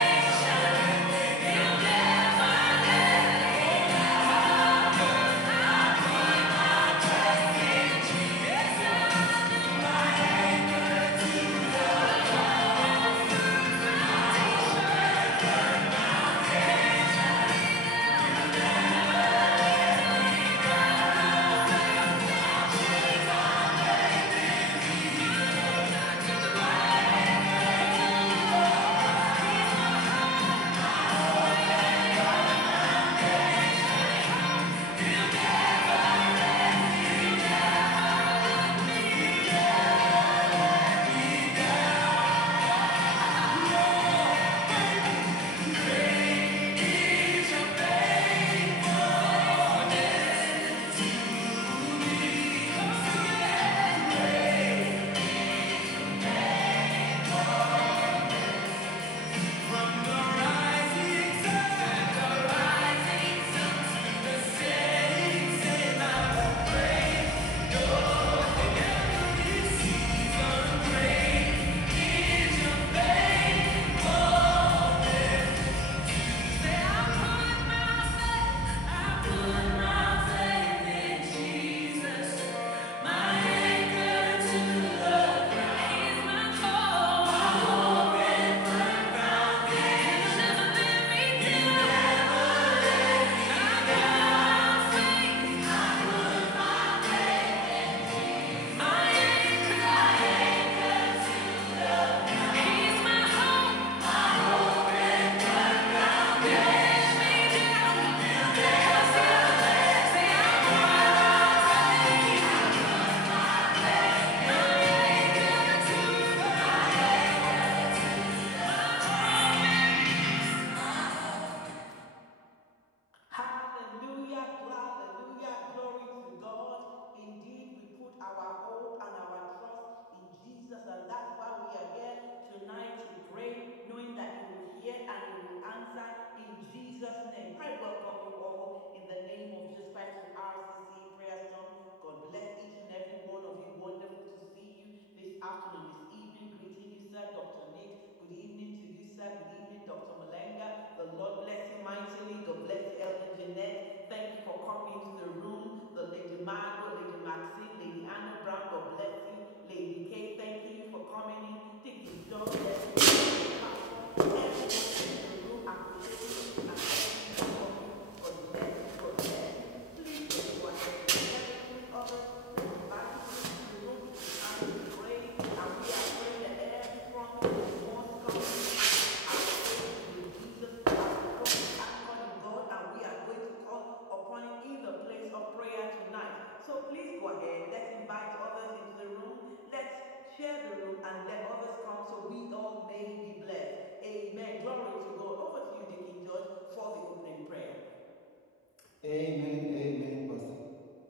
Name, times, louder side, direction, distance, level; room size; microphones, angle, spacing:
voice 1, 0.0-122.0, equal, ahead, 0.7 m, -26 dB
sound 1, 66.1-80.3, equal, 40° left, 2.3 m, -33 dB
voice 2, 123.3-126.8 127.1-129.8 130.1-132.2 132.4-141.7 142.0-147.9 148.2-164.1 164.3-167.9 168.2-169.7 170.0-179.0 179.3-183.8 184.1-186.3 186.6-190.0 190.3-193.7 194.0-197.8, left 1 dB, 85° left, 2.0 m, -41 dB
sound 2, 162.1-163.3 163.5-169.7 170.0-171.4 171.7-171.8 172.0-176.5 176.8-177.1 177.4-179.9 180.2-180.5 180.9-181.8, right 3 dB, 70° right, 0.9 m, -32 dB
voice 3, 199.0-200.5, left 1 dB, 60° left, 1.9 m, -35 dB
9.2 x 6.4 x 5.1 m
head